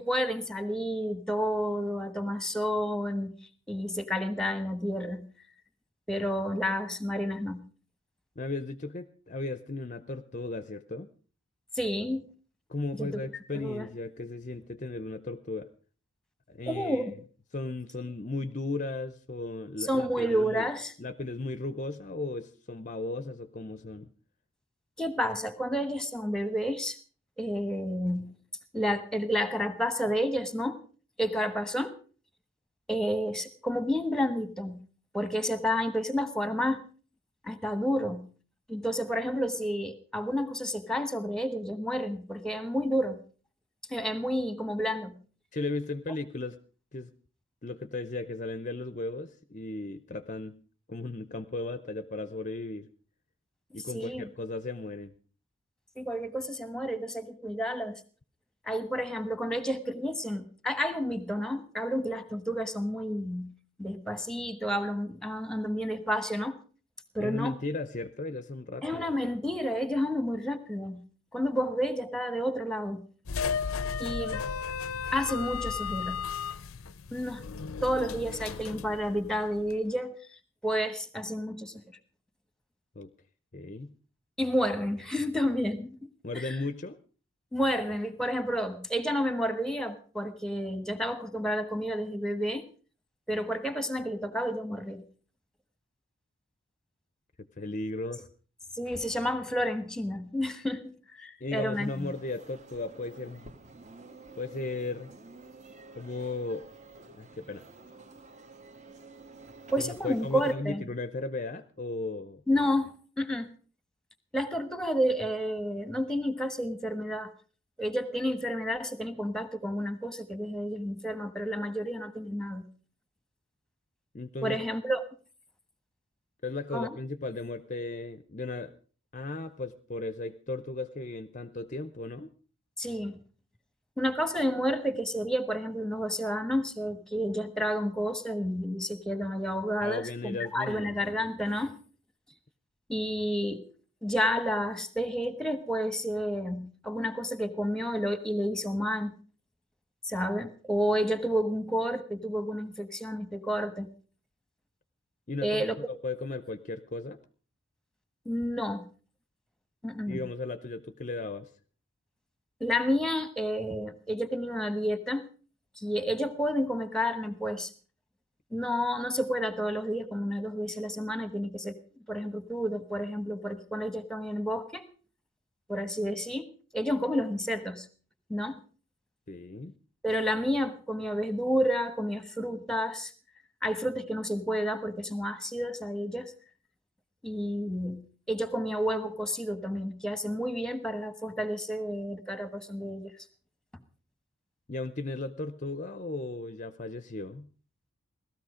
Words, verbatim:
pueden salir todo a tomar sol y se calienta en la tierra, pero las marinas no. Me habías dicho que habías tenido una tortuga, ¿cierto? Sí, ¿Cómo yo fue esa tuve una tortuga. experiencia? ¿Qué se siente tener una tortuga? Uh, Eh, ¿son, son muy duras o la, Son la muy piel es muy, duras. la piel es muy rugosa o es- son babosas o cómo son? ¿Qué pasa? Cuando ellas son bebés, eh, la, el- la carapaza de ellas, ¿no? El carapazón es como bien blandito, porque se está empezando a formar, está duro. Entonces, por ejemplo, si alguna cosa se cae sobre ellos, ellos mueren, porque es muy duro, es es muy como blando. Sí, lo he visto en películas, que es lo que te decía, que salen de los huevos y tratan como un campo de batalla para sobrevivir y con cualquier Sí, cosa se mueren. sí, cualquier cosa se muere, entonces hay que cuidarlas. Ahí, por ejemplo, cuando ellas crecen, hay, hay un mito, ¿no? Hablan que las tortugas son muy despacito, hablan, an- andan bien despacio, ¿no? Pero Es no, mentira, ¿cierto? Ellas son es una rápidas. mentira, ellas andan muy rápido. Cuando vos ves, ya está de otro lado. Y hace mucho su no, todos los días hay que limpiar la mitad de ella, pues hacen mucho sufrir. Ok. Y muerden también. ¿Muerden mucho? Muerden. Y, por ejemplo, ella no me mordía porque ya estaba acostumbrada a la comida desde bebé, pero cualquier persona que le tocaba, yo mordía. Qué peligro. Sí, se llamaba Flor en China. Y Era digamos, una una niña. mordida de tortuga puede ser, puede ser como, ay, qué pena, Puede ser como como puede un como corte. transmitir una enfermedad o, No, mm, mm. Las tortugas de- eh, no tienen casi enfermedad. Ella tiene enfermedad si tiene contacto con una cosa que deja a ellas enferma, pero la mayoría no tiene nada. Por entonces, ejemplo, ¿cuál es la causa ¿cómo? principal de muerte de una, ah, pues por eso hay tortugas que viven tanto tiempo, ¿no? Sí, una causa de muerte que sería, por ejemplo, en los océanos, eh, que ellas tragan cosas y, y se quedan ahí ahogadas Ahoguen con ellas algo en la mismas. garganta, ¿no? Y ya las terrestres, pues eh, alguna cosa que comió y, lo- y le hizo mal, ¿sabe? O ella tuvo algún corte, tuvo alguna infección en este corte. Y una Eh, lo que- tortuga puede comer cualquier cosa. no. Mm, Y mm. digamos a la tuya, ¿tú qué le dabas? La mía, eh, ella tenía una dieta que ellas pueden comer carne, pues no, no se puede dar todos los días, como una dos veces a la semana, y tiene que ser, por ejemplo, crudo, por ejemplo, porque cuando ellas están en el bosque, por así decir, ellos comen los insectos, ¿no? Sí. Pero la mía comía verdura, comía frutas, hay frutas que no se puede dar porque son ácidas a ellas, y ella comía huevo cocido también, que hace muy bien para fortalecer el caparazón de ellas. ¿Y aún tienes la tortuga o ya falleció?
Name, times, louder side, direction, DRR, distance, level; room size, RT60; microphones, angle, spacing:
voice 1, 0.0-3.3 3.7-5.3 6.1-7.7 11.7-12.3 13.0-13.2 13.5-13.8 16.7-17.1 19.9-20.9 25.0-27.0 27.4-28.3 28.7-30.8 31.2-31.9 32.9-34.8 35.1-36.8 37.4-38.3 38.7-43.2 43.9-45.2 53.9-54.3 56.0-58.0 58.7-63.5 63.8-66.6 67.1-67.6 68.8-71.0 71.3-73.0 74.0-74.4 75.1-76.2 77.1-77.4 77.8-80.2 80.6-81.8 84.4-86.0 86.3-86.6 87.5-92.6 93.3-95.0 98.8-102.1 109.7-110.8 112.5-113.5 114.3-117.3 117.8-122.6 124.4-125.0 126.7-126.9 132.8-133.1 134.0-141.7 142.9-143.6 144.0-149.1 150.0-153.9 155.4-155.8 158.2-158.9 159.8-160.2 162.6-165.2 165.8-167.7 168.5-171.8 172.1-174.8 175.7-177.9 178.3-178.6 180.0-183.1 183.6-186.3 187.2-188.0 188.3-193.1, equal, 5° left, 11 dB, 1.3 m, -30 dB
voice 2, 8.4-11.1 12.7-15.7 16.5-17.0 17.5-20.7 21.0-24.1 45.5-46.6 46.9-47.1 47.6-50.6 50.9-52.9 53.7-55.1 67.2-69.2 83.0-83.1 83.5-83.9 86.2-87.0 97.4-98.3 101.4-103.5 104.4-105.1 106.0-106.7 107.1-107.6 109.8-112.4 124.1-124.6 126.4-128.7 129.1-132.3 139.8-140.9 155.3-157.2 160.1-161.5 179.3-179.7 194.7-197.5, left 2 dB, 35° left, 13 dB, 0.7 m, -36 dB
sound 1, 73.3-79.8, left 6 dB, 75° left, 0.6 m, -35 dB
Soviet Arcade - Champion - Game, 101.7-110.6, right 3 dB, 35° right, 1.5 m, -50 dB
18.0 x 13.5 x 5.0 m, 0.39 s
head